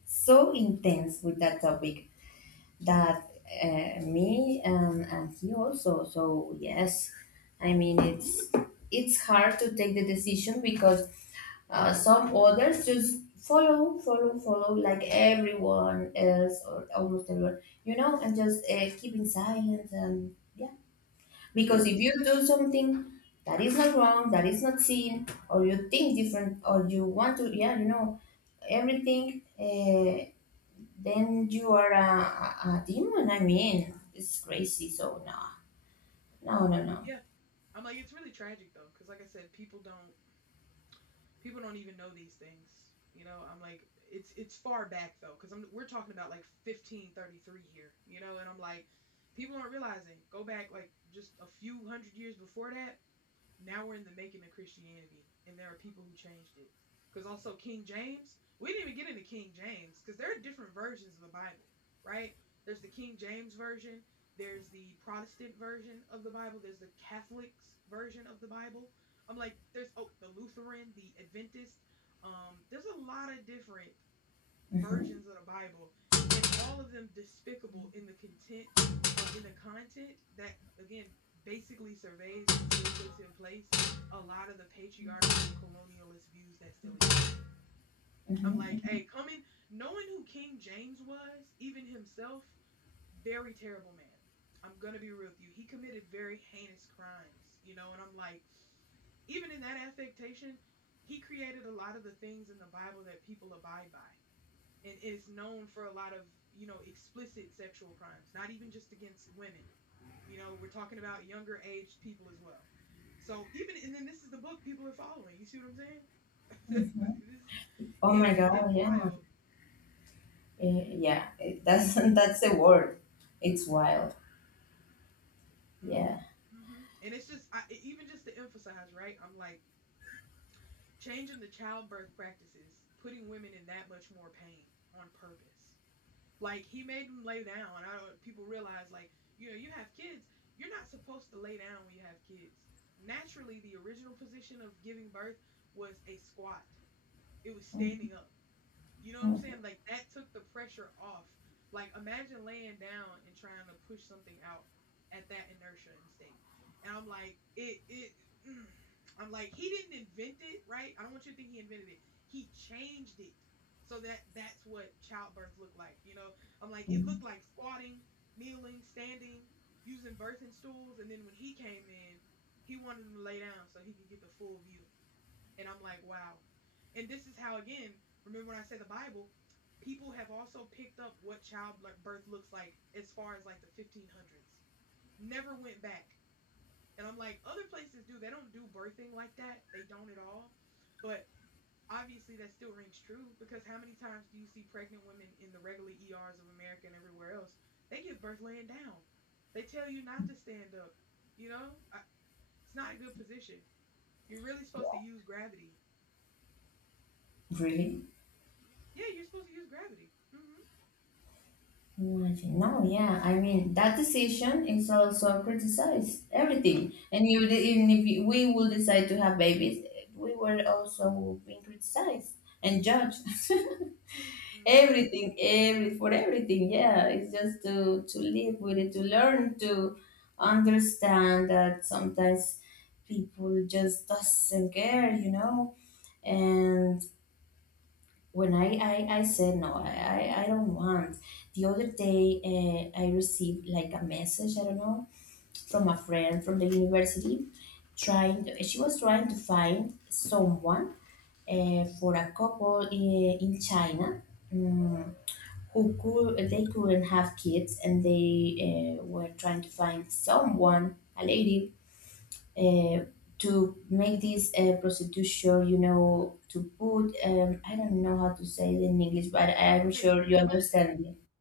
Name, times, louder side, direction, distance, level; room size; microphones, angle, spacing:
voice 1, 0.3-2.0 2.8-7.2 7.6-17.6 17.9-20.8 21.4-23.2 23.5-28.2 28.6-30.3 31.0-35.6 36.4-37.1 74.7-75.1 88.3-88.8 116.8-116.9 117.5-119.1 120.6-123.0 123.4-124.1 125.8-126.3 130.1-130.2 147.7-147.9 149.2-149.4 166.9-167.2 204.8-205.0 207.5-208.1 212.0-222.2 222.6-230.0 230.4-232.5 233.1-235.7 236.2-237.1 238.3-245.1 245.7-250.9 251.5-254.2 254.5-261.7 262.6-263.1 263.4-271.1, left 5 dB, 40° left, 0.4 m, -28 dB
voice 2, 21.6-21.9 31.5-31.6 37.0-37.2 37.7-40.1 40.9-41.0 41.4-52.9 53.6-56.7 57.1-58.3 58.6-61.6 62.0-62.3 62.7-64.0 64.4-68.9 69.3-73.9 74.8-78.7 79.2-83.7 84.1-87.2 88.4-92.5 93.1-94.2 94.6-98.8 99.3-100.6 101.0-104.2 104.8-109.7 110.3-112.6 113.2-116.0 116.5-119.2 125.8-126.2 126.5-129.6 131.0-135.7 136.4-139.0 139.4-142.5 143.0-146.6 147.4-148.3 149.0-151.3 151.7-154.6 155.1-156.3 156.8-161.9 162.3-163.3 163.8-168.0 168.4-169.5 169.8-172.2 172.7-174.8 175.6-176.4 176.9-178.0 178.2-179.2 179.8-184.4 185.2-186.0 187.0-191.2 191.9-197.5 197.9-199.0 199.5-200.9 201.4-202.0 202.7-203.6 204.3-205.7 208.9-210.6 216.7-216.9 224.5-224.7 225.2-225.6 269.7-270.0 270.5-270.6, right 2 dB, 45° right, 1.3 m, -48 dB
sound 1, 76.1-76.9 77.7-78.0 78.8-79.5 80.5-80.6 82.5-83.1 83.7-84.2 85.0-85.8 86.8-87.6, left 6 dB, 65° left, 0.7 m, -31 dB
sound 2, 245.4-251.9, left 2 dB, 85° left, 2.8 m, -55 dB
5.8 x 4.1 x 2.2 m
head